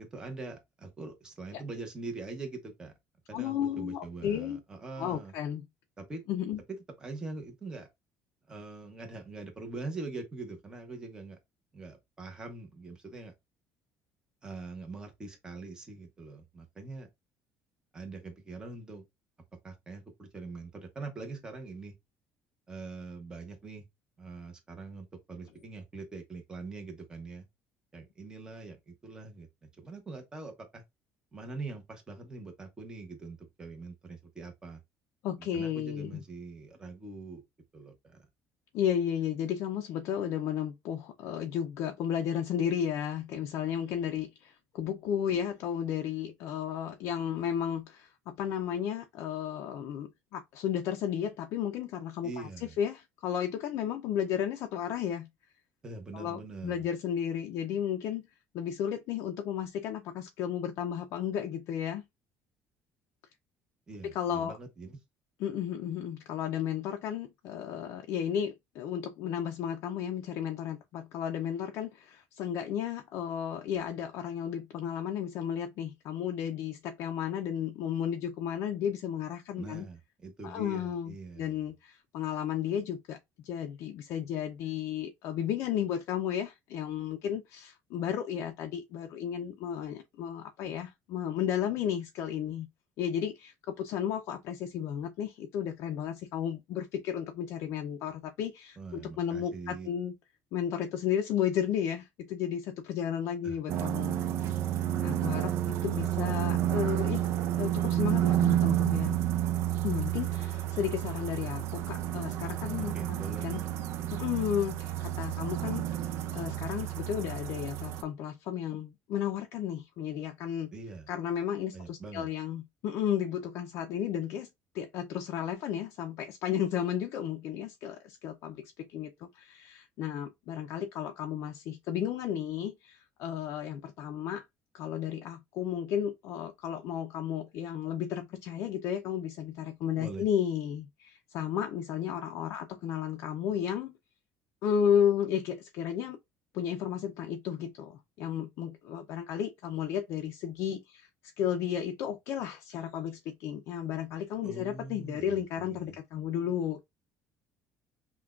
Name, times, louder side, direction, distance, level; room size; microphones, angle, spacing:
voice 1, 0.0-2.9 3.3-5.3 6.0-6.2 6.7-7.9 8.5-11.4 11.7-13.3 14.4-17.1 17.9-19.0 19.6-21.9 22.7-23.9 24.2-27.4 27.9-30.8 31.3-34.8 35.5-37.4 37.7-38.3 52.2-52.8 55.8-56.8 63.9-64.9 79.6-81.7 98.8-99.9 103.4-103.6 112.8-113.6 120.7-121.1 121.7-122.3 140.0-140.2 154.4-156.0, right 3 dB, 15° right, 0.9 m, -43 dB
voice 2, 3.3-4.6 5.0-5.6 6.3-6.6 35.2-36.1 38.7-52.5 52.8-55.3 56.1-58.2 58.5-62.0 64.0-64.6 65.4-79.9 80.4-83.2 83.4-92.7 93.0-100.1 100.5-104.1 104.4-104.6 105.0-107.2 107.6-109.2 109.8-112.9 113.4-113.6 114.1-120.7 121.1-124.5 124.7-134.4 134.7-143.9 144.6-146.2 146.5-151.1 151.4-156.8, left 9 dB, 60° left, 0.4 m, -33 dB
sound 1, 103.7-118.0, right 12 dB, 55° right, 0.4 m, -30 dB
5.7 x 2.2 x 2.4 m
cardioid pair, 170°, 5 cm